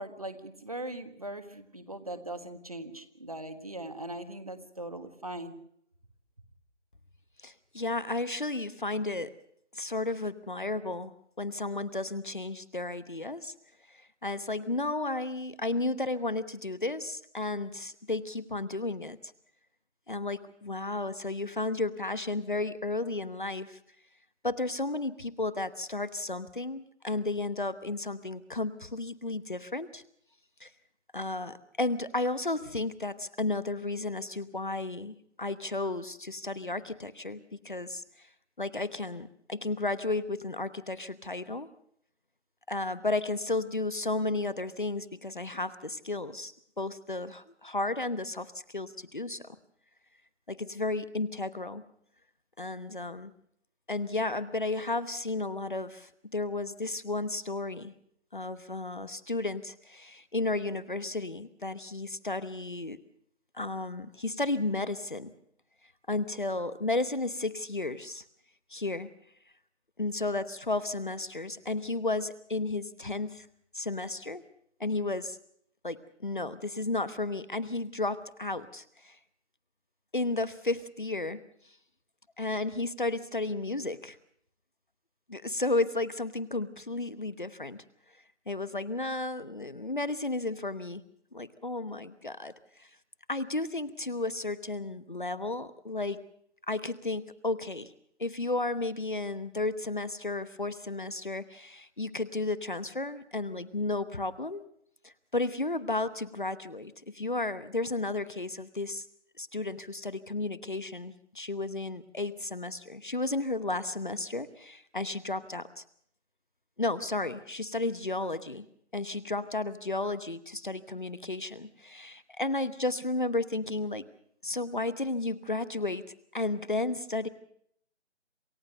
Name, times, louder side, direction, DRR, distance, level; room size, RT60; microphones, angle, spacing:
voice 1, 0.0-5.5, right 1 dB, 30° right, 10 dB, 1.4 m, -40 dB
voice 2, 7.4-9.3 9.7-11.1 11.4-13.5 13.9-19.2 20.1-23.8 24.4-30.0 30.6-30.7 31.1-38.0 38.6-41.7 42.7-49.6 50.5-51.8 52.6-53.3 53.9-57.9 58.3-63.0 63.5-65.3 66.1-68.2 68.7-69.1 70.0-73.5 73.7-74.4 74.8-75.4 75.8-79.2 80.1-81.4 82.4-84.2 85.3-87.8 88.5-91.0 91.3-92.5 92.8-92.9 93.3-96.2 96.7-97.9 98.2-104.6 105.0-109.0 109.4-115.8 116.8-118.7 118.9-124.1 124.4-126.1 126.3-127.3, left 2 dB, 45° left, 16 dB, 1.1 m, -33 dB
27.5 x 15.0 x 6.6 m, 0.66 s
figure-of-eight pair, 180°, 35 cm